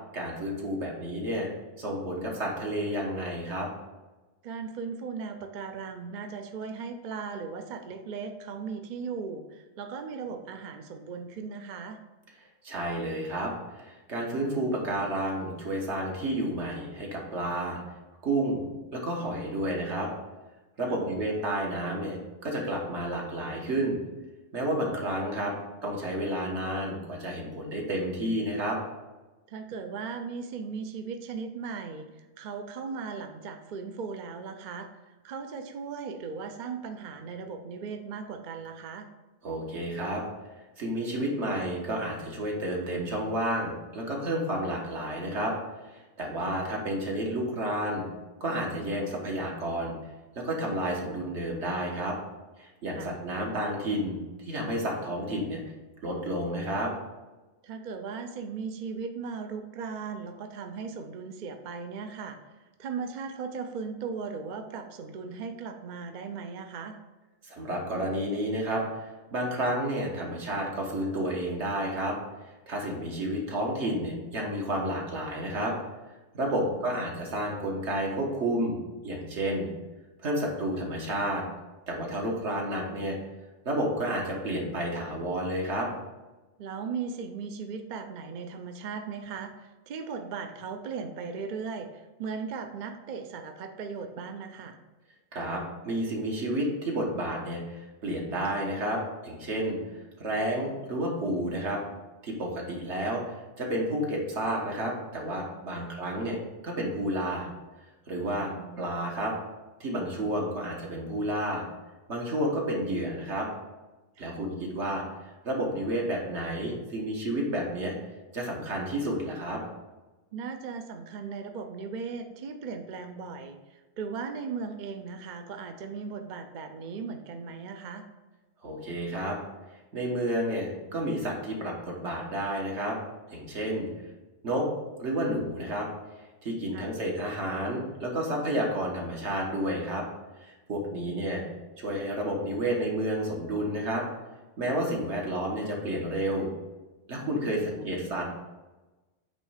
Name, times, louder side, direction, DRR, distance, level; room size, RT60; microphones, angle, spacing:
voice 1, 0.1-1.5 1.8-3.7 12.6-17.8 18.2-18.6 18.9-20.1 20.8-22.2 22.4-24.0 24.5-25.5 25.8-28.8 39.4-40.2 40.8-45.5 45.9-48.0 48.4-49.9 50.3-52.2 52.6-55.6 56.0-56.9 67.4-72.2 72.4-75.7 76.3-78.8 79.0-79.7 80.2-81.4 81.9-83.2 83.6-85.9 95.3-99.8 100.2-101.8 102.2-106.4 106.6-107.5 108.1-108.5 108.8-109.3 109.8-111.6 112.1-113.5 114.2-115.0 115.4-117.9 118.3-119.6 128.6-129.4 129.9-133.0 133.3-133.9 134.4-134.7 135.0-135.9 136.4-140.0 140.4-141.4 141.8-144.0 144.6-146.5 147.1-148.3, right 1 dB, 70° right, -1 dB, 1.6 m, -31 dB
voice 2, 4.4-12.0 20.9-21.3 29.5-39.1 46.4-46.6 52.9-53.1 57.6-62.4 62.8-67.0 76.5-76.9 86.6-94.8 105.7-105.9 108.2-108.9 114.2-114.4 120.3-128.0 136.7-136.9 141.0-141.3 147.2-148.0, right 5 dB, 55° right, 6 dB, 0.6 m, -38 dB
8.4 x 3.2 x 4.9 m, 1.1 s
omnidirectional pair, 1.2 m